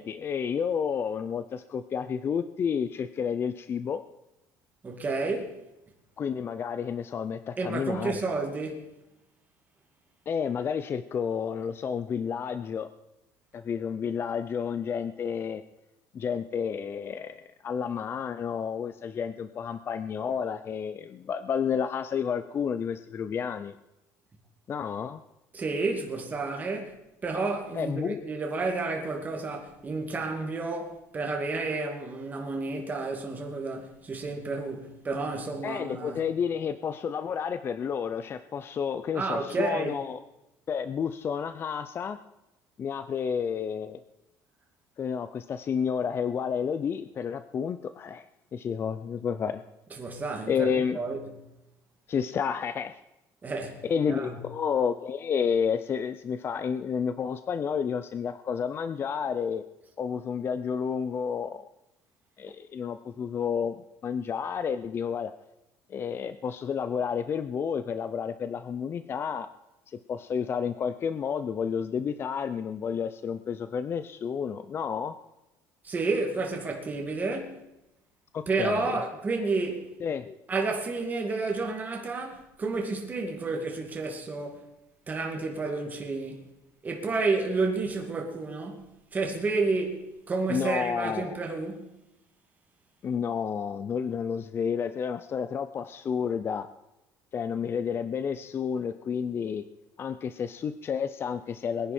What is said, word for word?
E io, una volta scoppiati tutti, cercherei del cibo, Ok? quindi magari, che ne so, mi metto a E ma con che camminare. soldi? E magari cerco, non lo so, un villaggio, capito? Un villaggio con gente, gente alla mano, questa gente un po' campagnola che va- vado nella casa di qualcuno di questi peruviani. No? Sì, ci può stare, però Eh, bu- gli dovrei dare qualcosa in cambio per avere una moneta, adesso non so cosa ci sia in Perù, però Eh, le insomma... potrei dire che posso lavorare per loro, cioè posso, che ne Ah, so, ok. suono, cioè busso a una casa, mi apre, che ne so, questa signora che è uguale a Elodie, per l'appunto, eh, e ci dico, cosa puoi fare? Ci può stare, prima o E, poi. ci sta, eh. Eh, E le chiaro. dico che se, se mi fa, in- nel mio poco spagnolo, gli dico se mi dà qualcosa da mangiare, ho avuto un viaggio lungo e e non ho potuto mangiare, le dico guarda, eh, posso lavorare per voi, per lavorare per la comunità, se posso aiutare in qualche modo, voglio sdebitarmi, non voglio essere un peso per nessuno, no? Sì, questo è fattibile, Ok. però Sì. quindi alla fine della giornata come ti spieghi quello che è successo tramite i palloncini? E poi lo dice a qualcuno? Cioè sveli come sei arrivato in No. Perù? No, non, non lo svela, è una storia troppo assurda, cioè non mi crederebbe nessuno e quindi anche se è successa, anche se è la verità,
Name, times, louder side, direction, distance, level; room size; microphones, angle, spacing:
voice 1, 0.0-4.0 6.2-8.2 10.3-12.9 13.5-15.6 16.1-23.7 24.7-25.2 27.7-28.2 35.6-40.2 40.7-42.2 42.8-44.0 45.0-49.6 50.5-51.0 52.1-52.9 53.8-59.6 60.0-61.7 62.4-63.8 64.0-65.3 65.9-69.5 69.9-75.1 78.3-78.9 80.0-80.3 90.5-91.4 93.0-96.7 97.3-99.6 100.0-101.9, left 7 dB, 35° left, 0.6 m, -30 dB
voice 2, 4.8-5.6 7.6-8.8 25.5-36.3 39.1-40.0 50.0-51.2 53.4-54.4 75.8-77.6 78.5-80.0 80.5-84.6 85.1-86.5 86.8-91.9, right 3 dB, 25° right, 2.4 m, -31 dB
22.0 x 10.5 x 4.4 m
cardioid pair, 130°, 7 cm